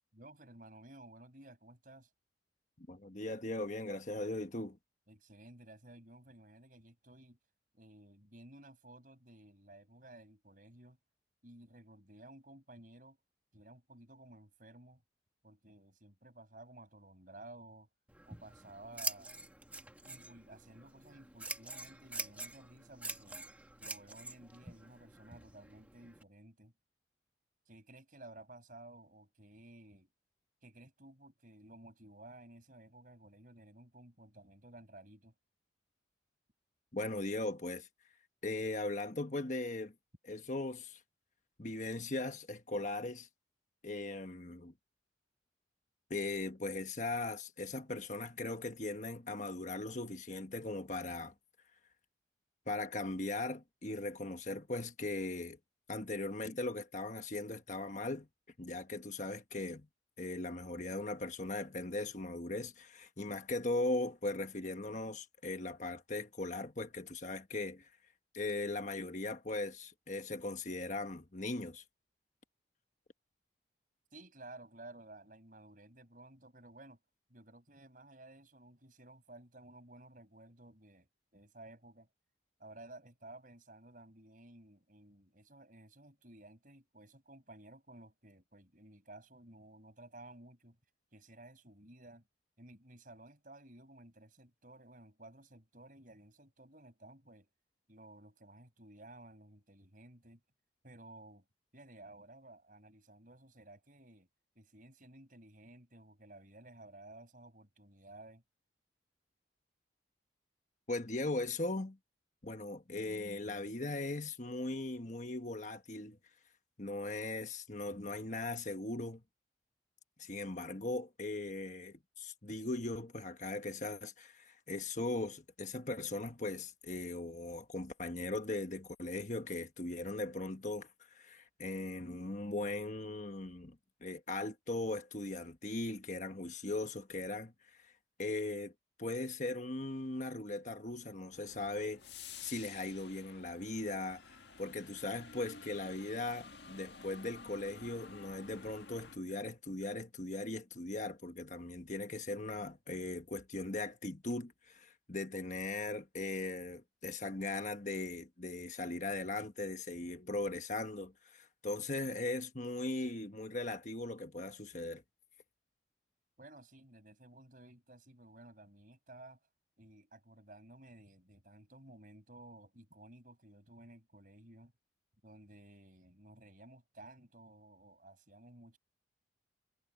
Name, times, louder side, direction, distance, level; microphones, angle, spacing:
voice 1, 0.1-2.1 5.1-7.4 7.7-11.0 11.4-13.2 13.5-15.0 15.4-17.9 18.3-19.3 20.0-23.4 23.8-26.7 27.7-30.1 30.6-35.3 74.1-77.0 77.3-82.1 82.6-90.8 91.1-92.2 92.6-97.5 97.9-100.4 100.8-101.5 101.7-104.3 104.5-108.4 166.4-169.4 169.8-174.7 175.2-178.8, right 1 dB, 45° right, 6.4 m, -55 dB
voice 2, 2.8-4.8 36.9-37.9 38.4-39.9 40.3-41.0 41.6-43.3 43.8-44.7 46.1-51.3 52.7-55.6 55.9-58.3 58.6-59.9 60.2-67.9 68.3-71.8 110.9-112.0 112.4-116.2 116.8-119.2 120.2-137.9 138.2-138.7 139.0-142.0 142.4-165.0, left 2 dB, 40° left, 1.3 m, -39 dB
Scissors, 18.1-26.2, right 2 dB, 10° right, 1.9 m, -45 dB
sound 1, 141.3-149.2, left 5 dB, 65° left, 1.7 m, -52 dB
head